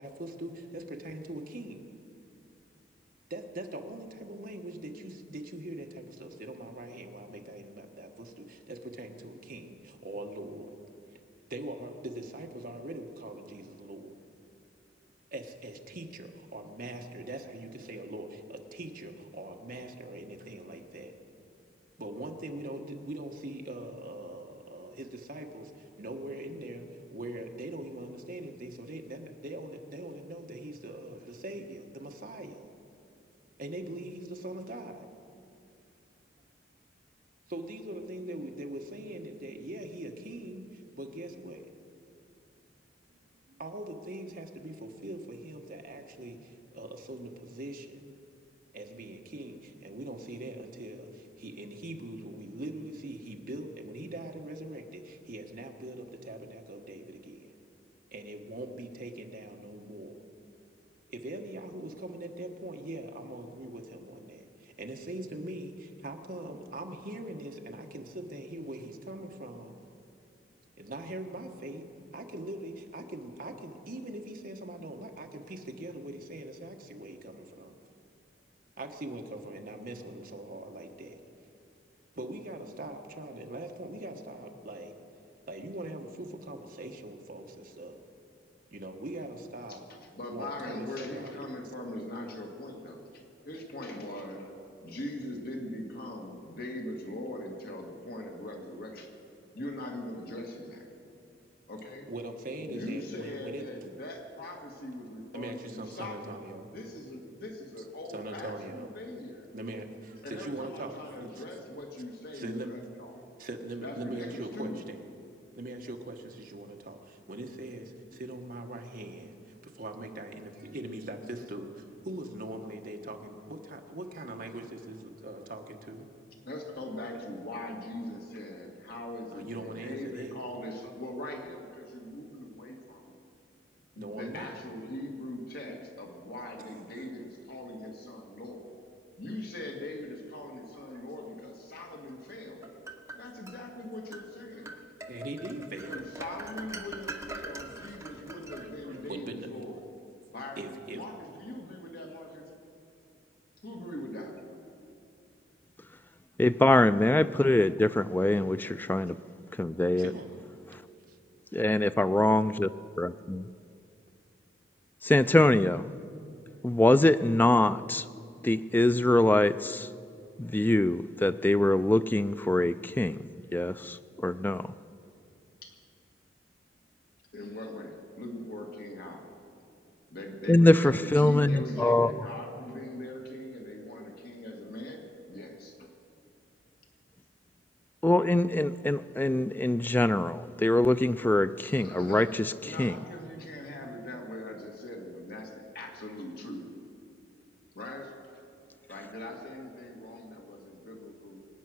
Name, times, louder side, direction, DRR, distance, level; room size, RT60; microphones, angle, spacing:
voice 1, 0.0-1.9 3.3-10.7 11.5-14.1 15.3-21.2 22.0-32.7 33.6-35.1 37.5-41.7 43.5-48.0 48.7-57.5 58.1-60.2 61.1-69.7 70.8-71.8 72.1-77.7 78.8-81.2 82.1-84.9 85.5-88.0 88.7-89.9 90.3-91.3 102.1-103.6 105.2-106.7 108.1-108.9 109.5-111.4 112.3-112.7 113.4-115.0 115.5-126.1 129.3-130.4 134.0-134.5 136.6-137.1 140.9-141.0 141.4-141.5 142.8-142.9 144.5-146.0 147.4-147.5 148.2-149.5 150.6-151.0 160.0-160.4 161.1-161.2, right 1 dB, 50° right, 4 dB, 1.3 m, -42 dB
voice 2, 89.7-94.5 94.8-99.1 99.5-100.9 101.7-102.1 102.6-106.4 106.7-109.5 110.2-113.2 113.8-114.8 126.4-133.0 133.9-138.6 139.2-142.7 143.1-144.7 145.8-149.8 150.3-152.5 153.6-154.3 175.6-175.7 177.3-179.3 180.1-185.9 191.6-196.6 197.7-198.1 198.9-201.4, left 1 dB, 55° left, 1 dB, 1.8 m, -41 dB
sound 1, 142.3-143.6 144.1-144.3 144.7-149.1, right 2 dB, 15° right, 1.0 m, -43 dB
voice 3, 156.4-159.1 159.5-160.1 161.5-162.7 163.0-163.4 165.0-165.9 166.6-168.1 168.4-169.9 170.4-173.2 173.5-174.0 174.2-174.7 180.5-182.1 188.0-192.3 192.8-192.9, left 1 dB, 10° left, 13 dB, 0.3 m, -24 dB
24.0 x 9.4 x 6.2 m, 2.5 s
head